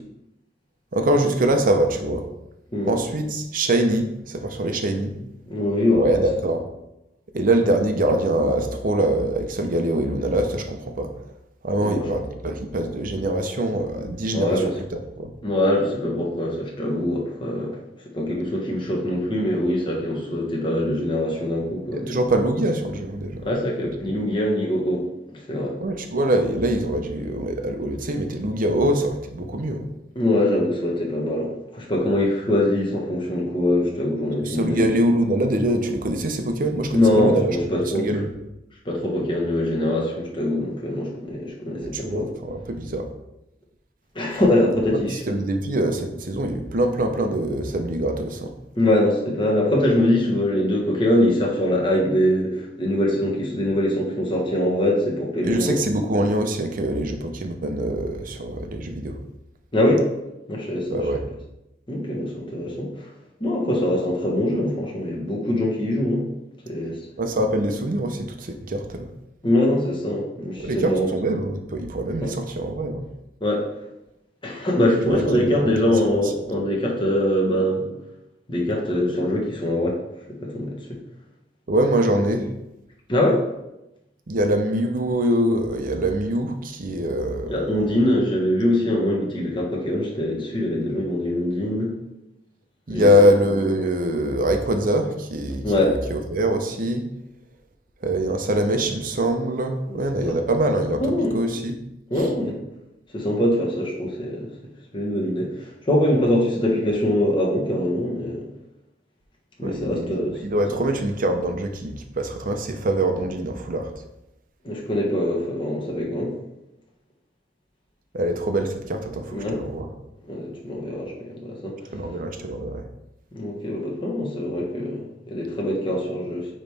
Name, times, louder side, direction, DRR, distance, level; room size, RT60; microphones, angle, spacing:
voice 1, 0.9-2.2 2.8-5.1 5.9-6.7 7.3-11.1 11.6-14.6 14.9-15.3 22.1-23.5 25.8-29.8 34.4-37.6 37.9-38.3 41.8-43.1 44.9-48.5 55.4-59.2 60.9-61.2 67.2-69.1 70.6-73.0 75.1-75.9 81.7-82.5 84.3-87.6 92.9-97.0 98.0-101.8 109.6-113.9 118.1-119.9 121.9-122.8, right 1 dB, 50° right, 5 dB, 0.7 m, -24 dB
voice 2, 5.5-6.2 11.8-12.0 14.3-14.7 15.4-17.8 18.1-22.2 23.4-25.1 25.5-25.8 30.1-34.8 36.9-38.2 38.8-42.3 44.1-45.2 48.8-55.8 59.7-60.1 60.5-61.0 61.9-63.1 63.4-66.3 66.7-67.0 69.4-71.1 72.2-72.3 73.4-73.6 74.4-77.9 78.5-80.0 80.4-81.0 83.1-83.4 87.5-91.9 92.9-93.1 95.6-95.9 99.9-100.3 101.0-101.4 102.1-102.6 103.1-104.5 104.9-108.5 109.6-110.4 114.6-116.3 119.3-119.6 120.2-121.8 123.3-126.5, left 1 dB, 30° left, -2 dB, 1.2 m, -23 dB
9.1 x 3.2 x 3.4 m, 0.90 s
head